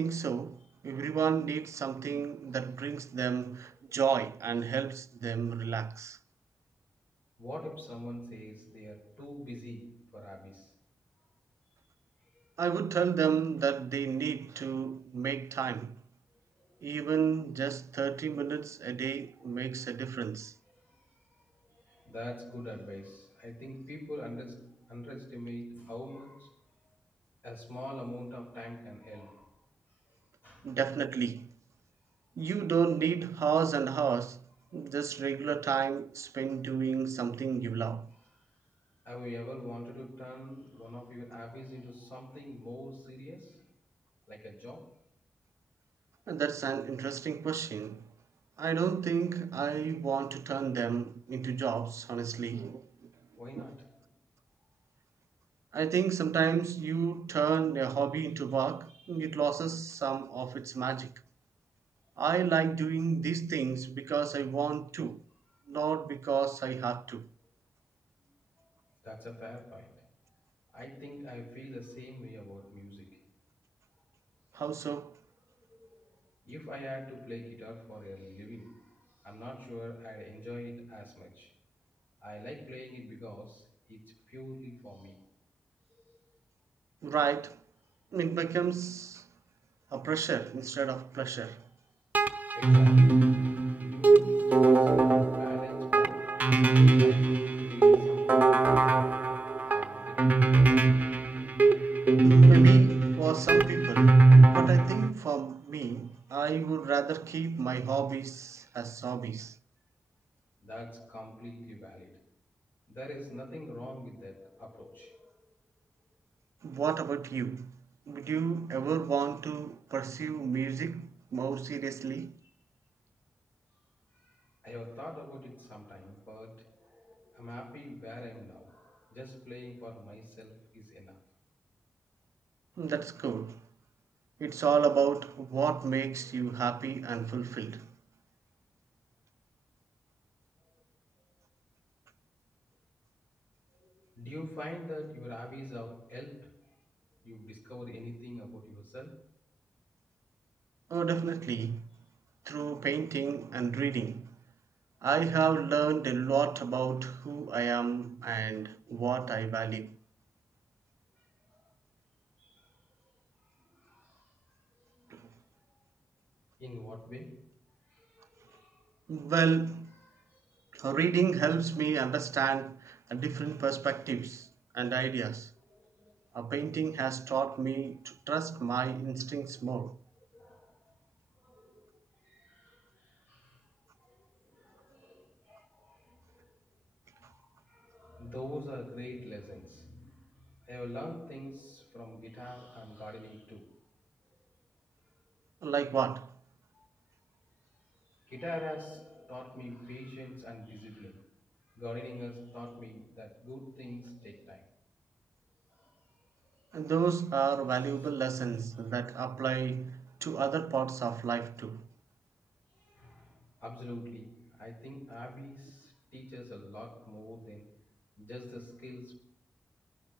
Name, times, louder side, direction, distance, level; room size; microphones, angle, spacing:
voice 1, 0.0-6.2 12.6-16.0 16.8-20.5 30.6-31.5 32.4-34.4 34.7-38.1 46.3-48.1 48.6-52.9 53.6-53.7 55.7-61.1 62.2-65.2 65.7-67.3 74.5-75.2 87.0-87.6 88.1-89.3 89.9-91.7 102.2-104.3 104.5-109.6 116.6-117.7 118.1-122.4 132.8-133.6 134.4-137.9 150.9-151.9 152.5-154.3 155.0-160.0 165.1-165.3 169.1-170.0 170.7-174.5 174.7-175.5 176.3-180.0 195.6-196.3 206.7-211.9, right 7 dB, 80° right, 0.5 m, -31 dB
voice 2, 2.1-2.7 3.8-4.0 7.4-10.8 12.2-12.5 16.6-16.9 18.1-18.2 19.2-19.7 20.6-26.6 27.4-30.8 34.7-35.0 38.1-38.5 39.0-43.7 44.3-45.0 53.3-54.1 58.9-59.3 65.5-65.6 68.2-68.3 69.0-70.1 70.7-73.3 75.5-81.5 82.2-85.2 86.0-86.2 92.5-96.5 96.9-99.2 99.5-101.1 106.0-106.2 107.6-107.9 108.5-108.8 110.6-112.2 112.9-115.5 122.4-122.5 123.7-123.8 124.1-131.2 136.2-136.6 143.7-146.8 147.2-149.2 161.1-161.7 162.4-162.9 163.4-165.4 166.6-167.5 167.8-168.9 170.1-171.0 175.7-176.3 177.9-178.0 180.3-180.9 181.4-183.7 184.0-186.6 187.1-193.8 196.7-196.9 197.7-201.3 201.6-204.7 205.7-206.1 206.5-206.7 207.7-208.1 208.4-208.5 208.8-208.9 212.7-217.8 218.2-219.1, left 1 dB, 45° left, 5.7 m, -46 dB
sound 1, 92.1-105.1, right 3 dB, 30° right, 0.9 m, -22 dB
26.5 x 10.5 x 3.7 m
wide cardioid pair, 175°, 5 cm